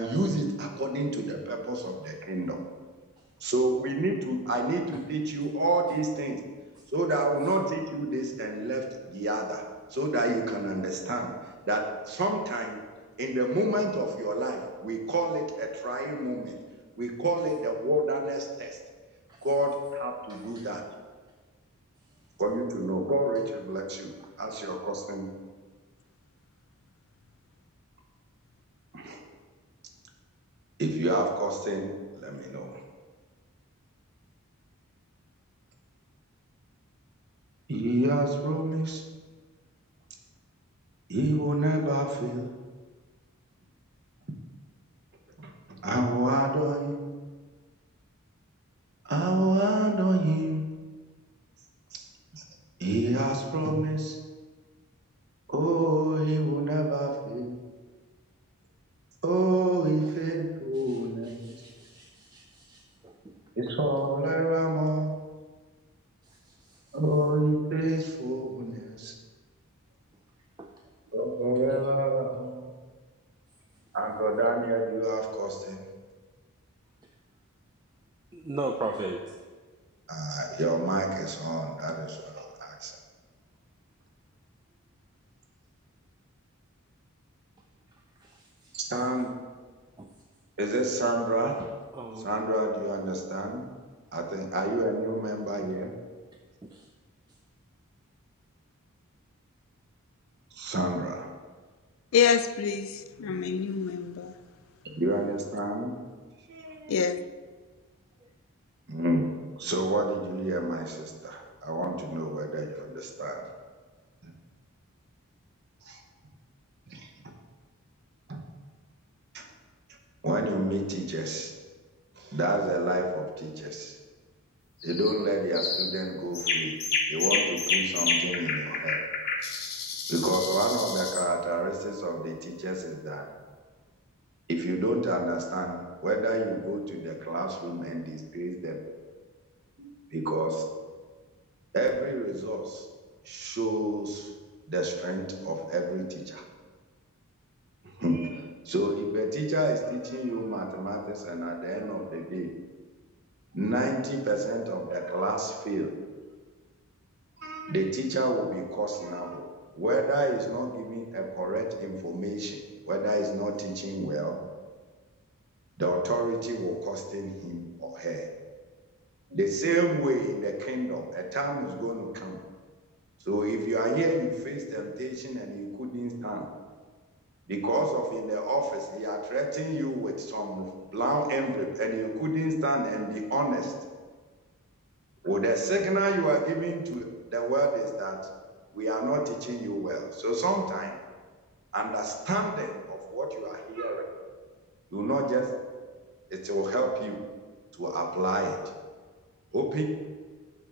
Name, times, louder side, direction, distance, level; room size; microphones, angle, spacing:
voice 1, 0.0-2.6 3.4-6.4 6.9-9.6 9.9-11.3 11.7-12.8 13.2-16.6 17.0-18.8 19.4-20.8 22.4-24.1 24.4-25.3 28.9-29.2 30.8-31.9 32.2-32.8 37.7-39.0 41.1-42.5 45.4-47.1 49.0-50.7 51.9-52.0 52.3-52.4 52.8-54.2 55.5-57.6 59.2-61.5 63.6-65.2 66.9-69.1 71.1-72.7 73.9-75.8 80.1-82.9 88.7-89.3 90.6-91.6 92.2-93.6 94.1-95.9 100.6-101.3 104.8-105.9 106.5-106.9 108.9-109.3 109.6-113.4 114.2-114.3 115.9-116.0 116.9-117.3 118.3-118.4 119.3-119.5 120.2-121.5 122.2-123.9 124.8-126.8 127.1-129.0 130.1-133.2 134.5-138.8 139.8-140.6 141.7-142.9 143.3-144.3 144.7-146.4 148.0-152.5 153.5-155.9 157.4-159.5 159.8-162.6 162.9-164.4 165.8-168.2 169.3-172.4 173.3-176.5 177.5-180.7 180.9-183.7 185.2-187.1 187.3-188.2 188.7-190.9 191.7-194.0 194.9-195.6 196.3-197.2 197.8-198.6 199.5-199.8, right 1 dB, 50° right, 0.8 m, -29 dB
voice 2, 20.3-20.7 22.2-22.3 24.2-24.3 24.6-24.7 60.7-63.8 66.2-67.0 70.6-70.7 71.7-71.8 78.3-79.5 88.2-88.8 90.0-90.1 91.6-92.3 96.6-96.9 106.7-106.8 108.2-108.3, right 2 dB, 20° right, 0.3 m, -39 dB
voice 3, 102.1-104.3 106.9-107.2, left 7 dB, 65° left, 0.3 m, -26 dB
sound 1, 124.8-125.2 125.5-126.0 126.3-131.3, left 4 dB, 45° left, 0.8 m, -29 dB
Piano, 130.3-132.7 133.7-134.0, equal, 80° left, 1.0 m, -44 dB
6.8 x 3.7 x 5.9 m
head